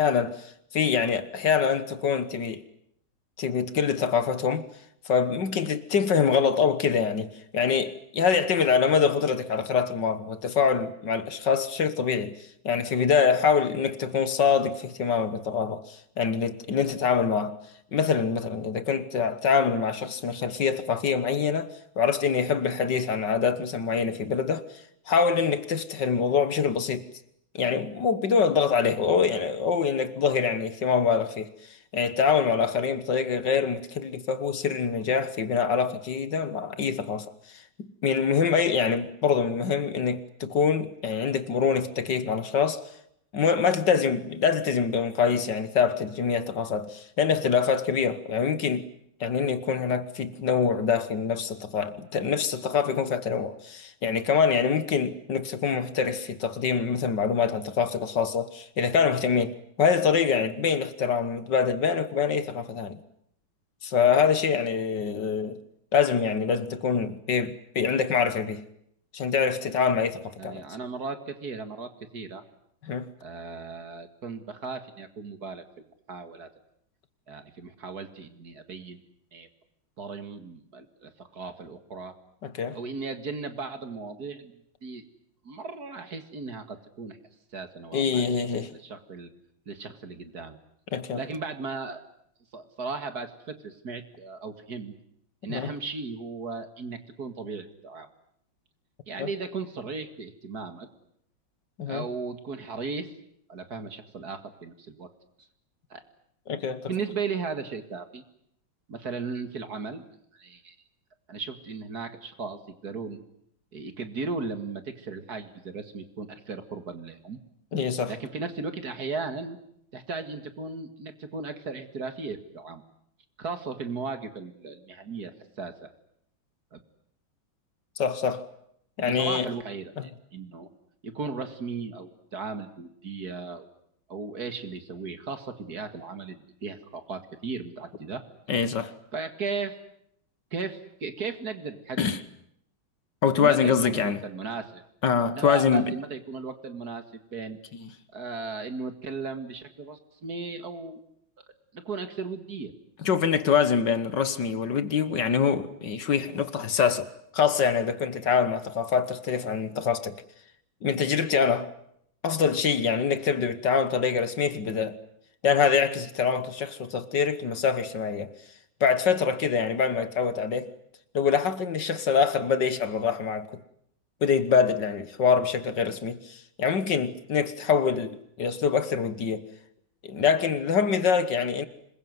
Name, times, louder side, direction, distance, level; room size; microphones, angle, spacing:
voice 1, 0.0-2.6 3.4-4.7 5.1-12.3 12.6-17.6 17.9-24.7 25.1-27.1 27.6-31.5 31.9-42.8 43.3-48.9 49.2-63.0 63.8-65.6 65.9-68.6 69.1-70.6 72.8-73.1 82.4-82.8 87.9-88.7 90.9-91.2 95.5-95.7 99.2-99.3 101.8-102.1 106.5-106.9 117.7-118.1 128.0-128.5 129.0-129.5 130.0-130.1 138.5-138.9 142.0-142.2 143.2-144.2 145.0-145.8 147.8-147.9 153.0-157.1 157.3-160.2 160.8-161.7 162.2-165.0 165.4-168.3 168.8-170.7 171.1-173.6 174.2-179.5 180.0-181.7, left 6 dB, 60° left, 1.9 m, -25 dB
voice 2, 70.4-72.4 73.2-75.6 76.1-76.5 77.3-79.0 79.3-79.5 80.0-82.1 82.7-85.0 85.4-87.2 87.5-89.3 89.7-90.6 91.2-92.0 92.5-94.9 95.4-98.1 99.1-100.9 101.9-103.1 103.5-105.1 105.9-106.0 106.9-108.2 108.9-110.0 110.3-110.8 111.3-113.2 113.7-117.4 118.1-119.6 119.9-122.8 123.4-125.3 125.6-125.9 126.7-126.8 129.0-130.7 131.0-133.7 134.1-138.2 139.1-139.8 140.5-142.0 143.4-144.8 145.3-147.0 147.3-147.6 148.1-151.0 151.7-152.7, right 4 dB, 50° right, 2.5 m, -36 dB
26.5 x 21.5 x 9.5 m
omnidirectional pair, 2.2 m